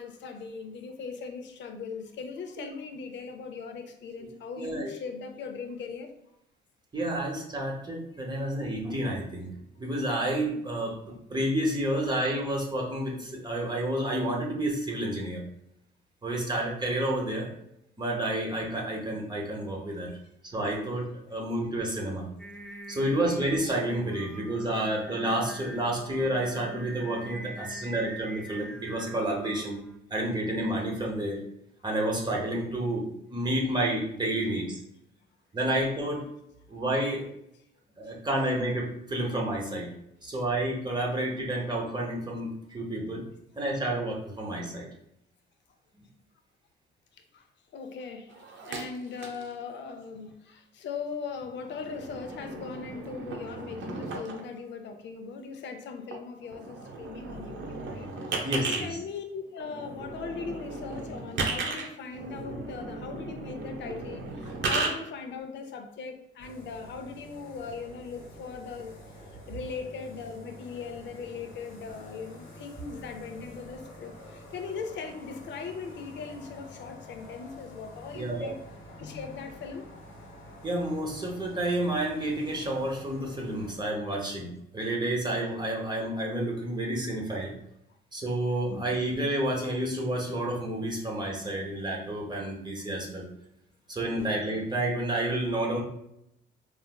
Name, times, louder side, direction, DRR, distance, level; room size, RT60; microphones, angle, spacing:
voice 1, 0.0-6.1 47.1-47.5 47.7-69.0 69.5-78.6 79.0-79.8, left 5 dB, 65° left, 6 dB, 0.5 m, -39 dB
voice 2, 4.6-4.9 6.9-9.5 9.8-15.4 16.2-17.5 18.0-20.2 20.5-22.3 22.9-29.8 30.1-31.4 31.8-34.8 35.5-36.2 36.7-37.3 38.0-39.9 40.2-43.3 43.6-44.9 58.4-59.0 78.1-78.5 80.6-87.5 88.1-93.3 93.9-95.8, right 1 dB, 20° right, -1 dB, 0.8 m, -30 dB
Singing, 22.4-30.0, right 1 dB, 5° left, 0.3 m, -43 dB
sound 1, 48.3-49.5 50.2-50.3 51.3-54.4 56.1-56.2 56.5-58.8 59.6-64.9, right 3 dB, 70° right, 0.7 m, -35 dB
Street sweeper - cut, 66.4-83.7, equal, 90° left, 1.2 m, -48 dB
4.0 x 2.5 x 2.2 m, 0.79 s
cardioid pair, 90°, 20 cm